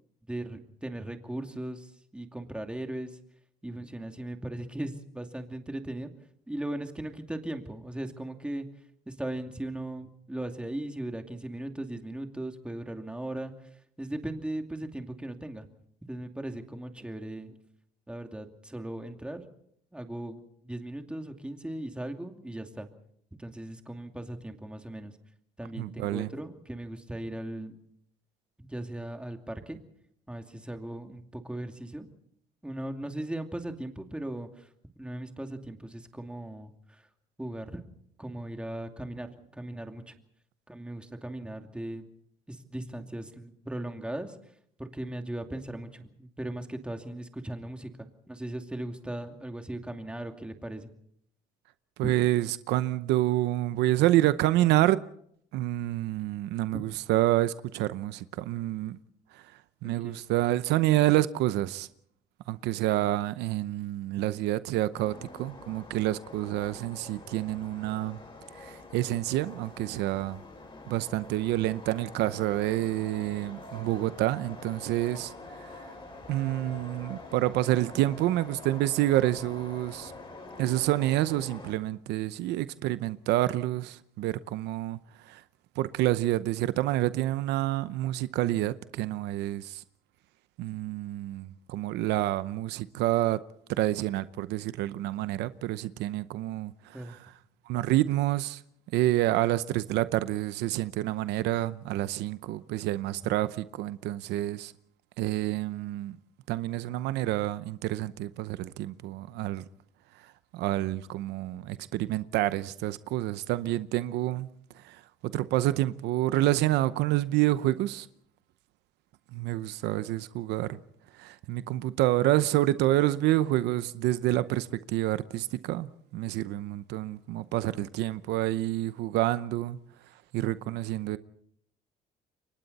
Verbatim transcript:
de re- tener recursos y comprar héroes y funciona así, me parece que es bastante entretenido. Y lo bueno es que no quita tiempo, o sea, es como que está bien si uno lo hace ahí, si dura quince minutos, diez minutos, puede durar una hora, es depende pues del tiempo que uno tenga. Entonces me parece como chévere, la verdad, solo entrar, hago diez minutos o quince y salgo y ya está. Entonces es como un pasatiempo más o menos. También tengo Vale. otro que me gusta ir al, ya sea al parque, a veces hago un poco de ejercicio. Uno, no sé si sea un pasatiempo, pero uno de mis pasatiempos es como jugar, como ir a caminar, caminar mucho. Cam- Me gusta caminar de dis- distancias prolongadas porque me ayuda a pensar mucho, pero más que todo así escuchando música. No sé si a usted le gusta algo así de caminar o qué le parece. Pues cuando voy a salir a caminar, mm, no me gusta escuchar música. Mm, me Entiendo. gusta el sonido de las cosas, aunque sea en la ciudad, sea caótico, como que las cosas en sí tienen una esencia, aunque sea bastante violenta en el caso de Bogotá. Entonces, mm, para pasar el tiempo me gusta investigar esos, esos sonidos o simplemente sí, experimentarlos, ver cómo, porque la ciudad de cierta manera tiene una musicalidad que no es mm, como la música tradicional, por decirlo de alguna manera, pero sí tiene como Claro. unos ritmos. Eh, a las tres de la tarde se siente de una manera, a las cinco pues ya hay más tráfico, entonces em, también es una manera interesante de pasar el tiempo al, al como experimentar estas cosas. También tengo otro pasatiempo relacionado con los videojuegos. Me gusta a veces jugar en mi computadora, sobre todo de los videojuegos desde la perspectiva artística. Me sirve un montón como pasar el tiempo ahí jugando y reconociendo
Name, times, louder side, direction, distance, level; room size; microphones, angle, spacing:
voice 1, 0.3-3.2 3.6-6.1 6.5-8.7 9.1-13.5 14.0-15.7 16.1-17.6 18.1-19.4 19.9-22.9 23.4-25.1 25.6-27.7 28.6-29.8 30.3-32.1 32.6-34.7 35.0-37.1 37.4-37.8 38.2-40.1 40.7-42.1 42.5-44.4 44.8-50.9 52.0-52.1 56.7-56.8 60.0-60.2 96.9-97.2, right 1 dB, 5° right, 2.6 m, -38 dB
voice 2, 25.8-26.3 52.0-55.0 55.5-59.0 59.3-59.4 59.8-61.9 62.5-68.2 68.6-70.4 70.9-75.3 75.6-75.8 76.3-80.1 80.6-85.4 85.8-89.8 90.6-93.4 93.7-97.3 97.7-98.6 98.9-104.7 105.2-106.2 106.5-109.6 110.5-114.5 114.8-118.1 119.3-120.8 121.1-129.8 130.3-131.2, right 15 dB, 85° right, 0.8 m, -28 dB
sound 1, 64.9-81.7, left 2 dB, 30° left, 6.6 m, -46 dB
29.0 x 23.5 x 4.2 m
cardioid pair, 110°, 17 cm